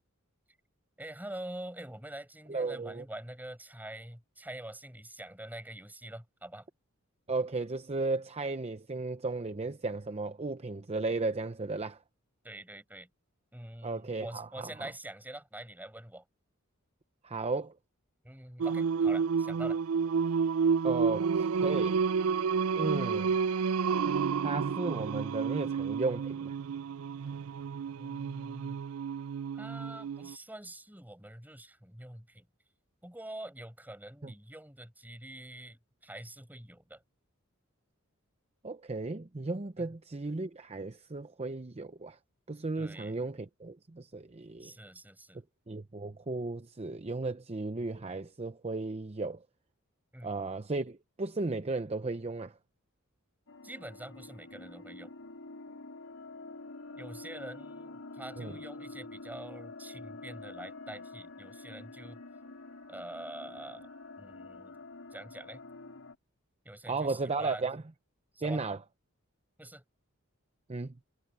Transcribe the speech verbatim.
哎，Hello，哎，我们来今天来玩一 Hello，OK，玩那个猜猜我心里想的那个游戏咯，好不好？就是猜你心中里面想什么物品之类的这样子的啦。对对对，嗯，OK，我好我先来好好想先咯，来你来问我。好嗯，OK，好了，想到了。，OK，嗯，它是我们的日常用品嘛它不算是我们日常用品，不过有可能嗯你用的几率还是会有的。？OK，用的嗯，几率还是会有啊，不是日常对，用品，是不是？以是是是，衣服、裤子用的几率还是会有，嗯，呃，所以不是每个人都会用啊。基本上不是每个人都会用。有些人他就嗯。用一些比较轻便的来代替，有些人就呃嗯怎样讲呢？有些人哦，就我知道了，这喜欢样什么？电脑，不是，嗯，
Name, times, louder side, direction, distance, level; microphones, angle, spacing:
voice 1, 1.0-6.7 12.4-13.1 13.5-16.2 18.2-19.8 28.0-28.8 29.6-32.5 33.0-37.0 39.8-40.0 42.8-43.2 44.6-45.4 50.1-50.3 53.6-55.1 57.0-62.2 62.9-63.9 64.2-64.8 65.1-65.6 66.6-67.7 68.3-68.6 69.6-69.8, right 1 dB, 10° right, 5.6 m, -45 dB
voice 2, 2.5-3.0 7.3-12.0 13.8-14.7 17.2-17.7 20.8-22.0 22.8-23.3 24.4-26.6 34.2-34.3 38.6-42.2 42.5-44.7 45.7-49.4 50.2-52.5 58.4-58.5 66.9-67.8 68.4-68.8 70.7-70.9, right 3 dB, 30° right, 0.7 m, -35 dB
Singing, 18.6-30.3, right 6 dB, 75° right, 0.4 m, -30 dB
sound 1, 53.5-66.2, left 3 dB, 70° left, 4.4 m, -47 dB
head